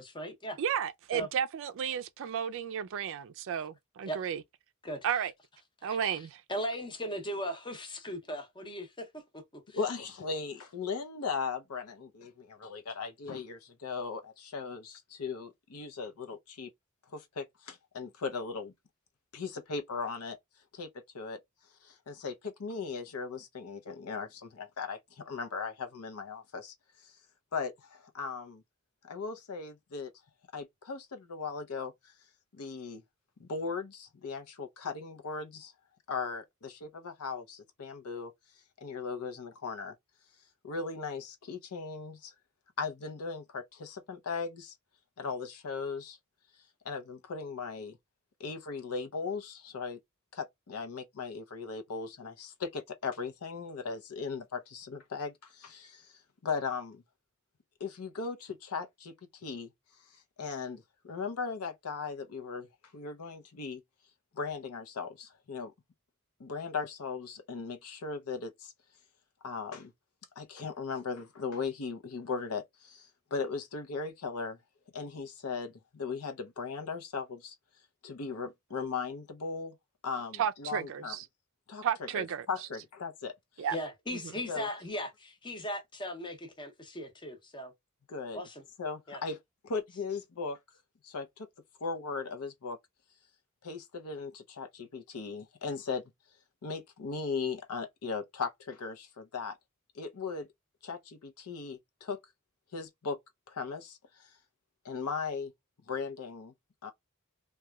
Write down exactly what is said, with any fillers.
right? Yeah. Yeah, so, it definitely is promoting your brand. So agree. Yep. Good. All right, Elaine. Elaine's going to do a hoof scooper. What do you? Well, actually, Linda Brennan gave me a really good idea years ago at shows to use a little cheap hoof pick and put a little piece of paper on it, tape it to it, and say, pick me as your listing agent, you know, or something like that. I can't remember. I have them in my office. But um, I will say that I posted it a while ago. The boards, the actual cutting boards, are the shape of a house. It's bamboo, and your logo's in the corner. Really nice keychains. I've been doing participant bags at all the shows, and I've been putting my Avery labels. So I cut, I make my Avery labels, and I stick it to everything that is in the participant bag. But um, if you go to Chat G P T, and remember that guy that we were we were going to be branding ourselves, you know, brand ourselves and make sure that it's, um, I can't remember the, the way he, he worded it, but it was through Gary Keller. And he said that we had to brand ourselves to be re- remindable. Um, Talk triggers. Talk, Talk triggers. triggers. Talk triggers. That's it. Yeah. yeah. He's, he's so, at, yeah, he's at uh, Mega Camp this year too. So good. Awesome. So yeah. I put his book. So I took the foreword of his book, pasted it into Chat G P T, and said, make me, uh, you know, talk triggers for that. It would, Chat G P T took his book premise and my branding uh,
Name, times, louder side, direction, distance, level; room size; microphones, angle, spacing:
voice 1, 0.0-0.6 1.1-1.3 4.1-4.2 4.8-5.0 6.0-6.2 6.5-9.1 9.3-9.8 83.7-87.7 88.3-88.6 89.1-89.2, equal, 20° left, 0.7 m, -38 dB
voice 2, 0.6-4.4 5.0-5.3 5.8-6.4 80.4-81.3 81.8-82.5 83.6-83.8 84.2-84.3, right 8 dB, 60° right, 0.4 m, -33 dB
voice 3, 9.7-16.7 17.1-18.7 19.3-20.4 20.7-20.9 21.1-21.4 21.8-26.7 27.0-27.1 27.5-28.6 29.0-30.1 30.5-31.9 32.5-33.0 33.4-35.7 36.1-38.3 38.8-39.9 40.6-42.3 42.8-44.7 45.2-46.2 46.8-48.0 48.4-50.0 50.3-56.1 56.4-57.0 57.8-59.7 60.1-62.7 62.9-63.8 64.3-65.7 66.4-68.7 69.4-69.9 70.4-74.6 74.9-77.5 78.0-79.7 80.0-81.2 81.7-83.7 84.5-84.7 88.1-88.4 88.8-89.4 89.6-90.6 91.0-91.5 91.8-92.8 93.6-96.0 96.6-99.6 99.9-100.5 100.8-102.2 102.7-103.2 103.5-104.3 104.8-105.5 105.9-106.5 106.8-106.9, left 5 dB, 80° left, 0.7 m, -38 dB
2.9 x 2.3 x 2.2 m
head